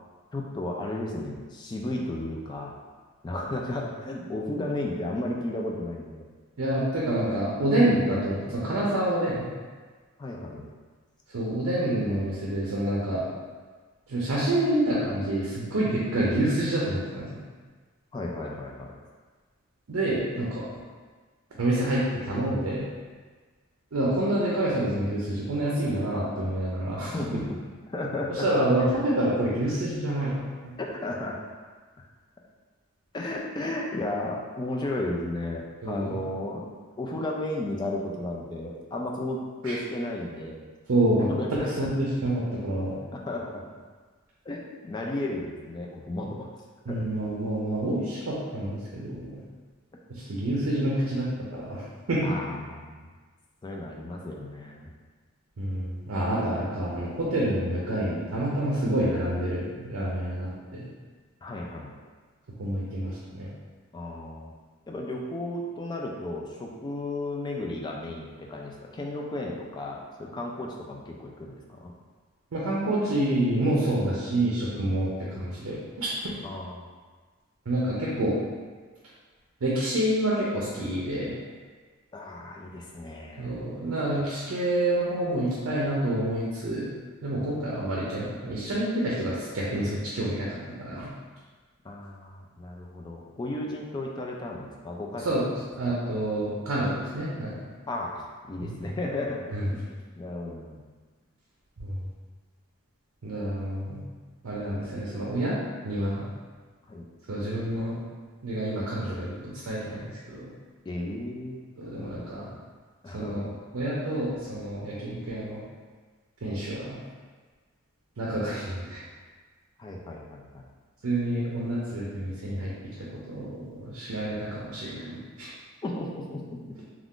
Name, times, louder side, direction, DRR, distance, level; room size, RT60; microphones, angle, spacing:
voice 1, 0.3-2.7 3.2-6.2 10.2-10.6 18.1-18.9 27.1-27.6 27.9-28.4 30.8-31.4 33.1-36.6 36.9-40.6 41.3-41.9 43.3-43.6 44.5-46.5 46.9-47.0 52.2-53.0 53.6-54.9 61.4-61.9 63.9-64.5 64.9-71.9 76.4-76.9 82.1-83.5 91.8-95.3 95.9-96.0 97.9-99.5 100.2-100.8 106.9-107.1 110.9-111.6 112.0-112.6 113.0-113.5 119.8-120.7 125.8-126.8, left 1 dB, 20° left, -1 dB, 0.3 m, -34 dB
voice 2, 6.6-9.5 11.3-13.3 14.1-17.4 19.9-20.7 21.6-22.9 23.9-27.4 28.3-30.7 35.8-36.2 39.6-39.7 40.9-41.3 41.8-42.9 46.9-49.4 50.1-52.4 55.6-60.9 62.6-63.5 72.5-76.1 77.7-78.4 79.6-81.4 83.4-91.1 95.2-97.6 98.6-98.8 99.5-99.6 101.8-102.0 103.2-104.0 104.4-105.5 105.8-106.3 107.3-108.0 108.4-110.5 111.8-112.5 113.1-113.4 113.7-115.6 116.4-117.0 118.2-119.0 121.0-122.7 123.0-125.5, right 1 dB, 70° right, -5 dB, 0.5 m, -28 dB
2.5 x 2.4 x 3.5 m, 1.5 s
head